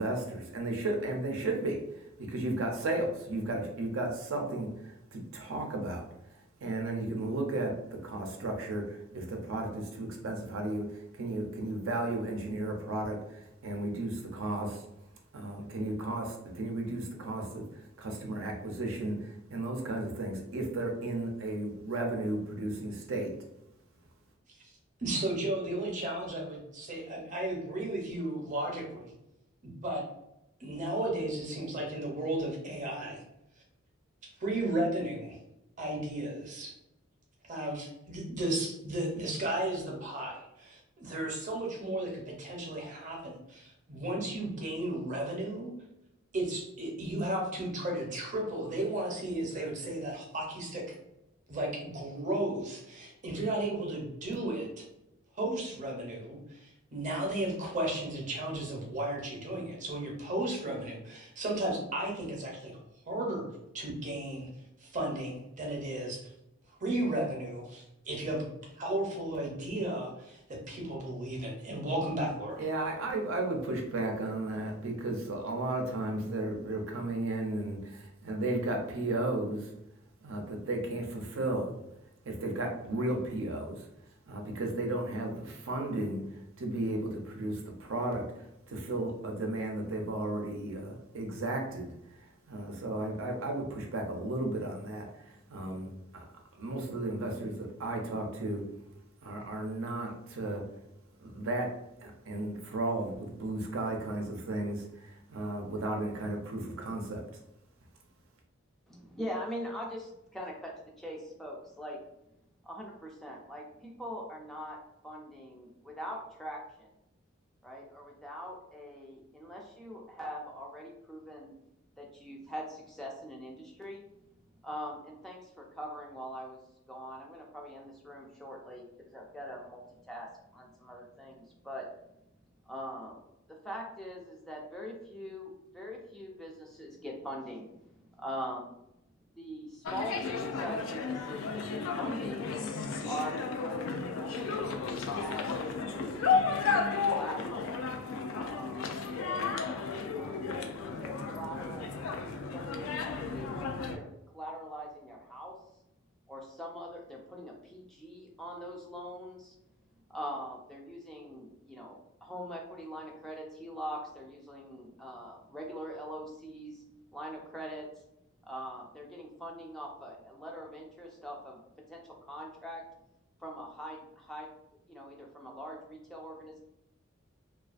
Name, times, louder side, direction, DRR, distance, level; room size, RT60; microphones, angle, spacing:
voice 1, 0.0-6.0 6.6-7.7 8.0-14.8 15.3-17.6 18.0-23.3 72.6-79.7 80.2-81.7 82.3-83.8 84.3-86.2 86.6-88.2 88.7-91.9 92.5-96.2 96.6-98.6 99.2-100.6 101.2-101.7 102.0-107.2, right 2 dB, 85° right, 2 dB, 0.5 m, -34 dB
voice 2, 25.0-29.1 29.6-30.0 30.6-33.2 34.4-35.4 35.8-36.7 37.5-45.7 46.3-50.8 51.5-54.8 55.3-62.8 63.1-63.5 63.7-64.5 64.8-66.3 66.8-68.5 68.8-72.6, right 1 dB, 40° right, -1 dB, 0.7 m, -34 dB
voice 3, 108.9-112.0 112.6-114.8 115.0-116.9 117.6-121.5 122.0-124.0 124.6-126.6 126.9-131.9 132.7-133.2 133.5-137.7 138.0-138.7 139.4-142.6 143.0-144.8 145.1-147.8 148.3-148.9 150.2-150.5 150.8-152.0 152.5-155.6 156.3-159.5 160.1-166.8 167.1-167.9 168.5-171.6 171.9-172.8 173.4-174.5 174.9-176.6, equal, ahead, -2 dB, 0.3 m, -42 dB
sound 1, 139.9-154.0, left 5 dB, 85° left, 0.3 m, -33 dB
2.4 x 2.3 x 2.4 m, 0.85 s
head